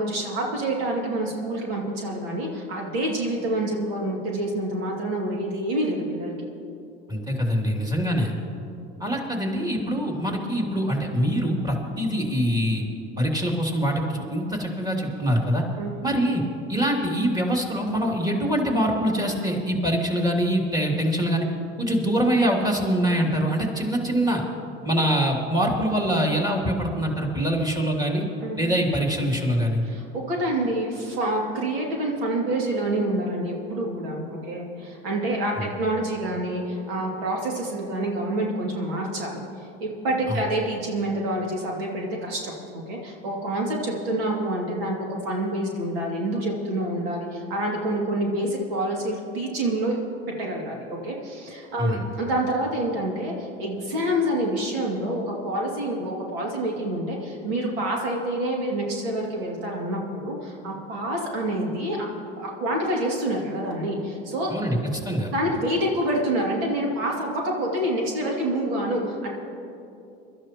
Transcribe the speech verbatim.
కొంచెం షార్ప్ చేయటానికి మనం స్కూల్‌కి పంపించాలి కానీ, అదే జీవితం అని చెప్పి వాళ్ళు ముద్ర చేసినంత మాత్రాన పోయేది ఏమీ లేదు పిల్లలకి. అంతే కదండీ! నిజంగానే. అలా కాదండి. ఇప్పుడు మనకి ఇప్పుడు అంటే మీరు ప్రతీదీ ఈ పరీక్షల కోసం వాటి కోసం ఇంత చక్కగా చెప్తున్నారు కదా! హ్మ్. మరి ఇలాంటి ఈ వ్యవస్థలో మనం ఎటువంటి మార్పులు చేస్తే ఈ పరీక్షలు గాని, ఈ టె టెన్షన్‌లు గాని కొంచెం దూరమయ్యే అవకాశం ఉన్నాయంటారు? అంటే చిన్న చిన్న మన మార్పుల వల్ల ఎలా ఉపయోగపడుతుందంటారు? పిల్లల విషయంలో గాని, లేదా ఈ పరీక్షల విషయంలో గాని? ఒకటండి ఫ creative and fun based learning ఉండాలండి ఎప్పుడు కూడా. ఓకే. అంటే ఆ టెక్నాలజీ గాని, ఆ ప్రాసెసెస్‌ని గాని గవర్నమెంట్ కొంచెం మార్చాలి. ఇప్పటికి అవును. అదే టీచింగ్ మెథడాలజీస్ అవే పెడితే కష్టం. ఓకే. ఒక కాన్సెప్ట్ చెప్తున్నాము అంటే దానికి ఒక ఫన్ బేస్డ్ ఉండాలి. ఎందుకు చెప్తున్నావు ఉండాలి. అలాంటి కొన్ని కొన్ని బేసిక్ పాలిసీస్ టీచింగ్‌లో పెట్టగలగాలి. ఓకే. ఆహ్, అవునండి. దాని తర్వాత ఏంటంటే ఎగ్జామ్స్ అనే విషయంలో ఒక పాలిసీ ఒక పాలిసీ మేకింగ్ ఉంటే మీరు పాస్ అయితేనే మీరు నెక్స్ట్ లెవెల్‌కి వెళ్తారన్నప్పుడు ఆ పాస్ అనేది ఆహ్, ఆహ్, క్వాంటిఫై చేస్తున్నారు కదా దాన్ని. సో, అవునండి. ఖచ్చితంగా. దానికి వెయిట్ ఎక్కువ పెడుతున్నారు. అంటే నేను పాస్ అవ్వకపోతే నేను నెక్స్ట్ లెవెల్‌కి మూవ్ గాను. అన్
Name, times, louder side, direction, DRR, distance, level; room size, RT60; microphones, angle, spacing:
voice 1, 0.0-6.3 15.8-15.9 28.4-28.6 29.8-39.4 39.8-50.0 50.4-62.1 62.4-64.5 65.3-69.3, right 1 dB, 75° right, -1 dB, 2.6 m, -27 dB
voice 2, 7.1-8.3 9.0-12.9 13.2-15.6 16.0-16.4 16.7-21.5 21.8-24.4 24.8-28.3 28.6-29.8 35.5-35.7 40.3-40.4 51.8-52.0 64.5-64.8 65.0-65.3, equal, 15° right, -1 dB, 2.8 m, -24 dB
23.5 x 13.0 x 3.0 m, 2.7 s
hypercardioid pair, 80°, 30 cm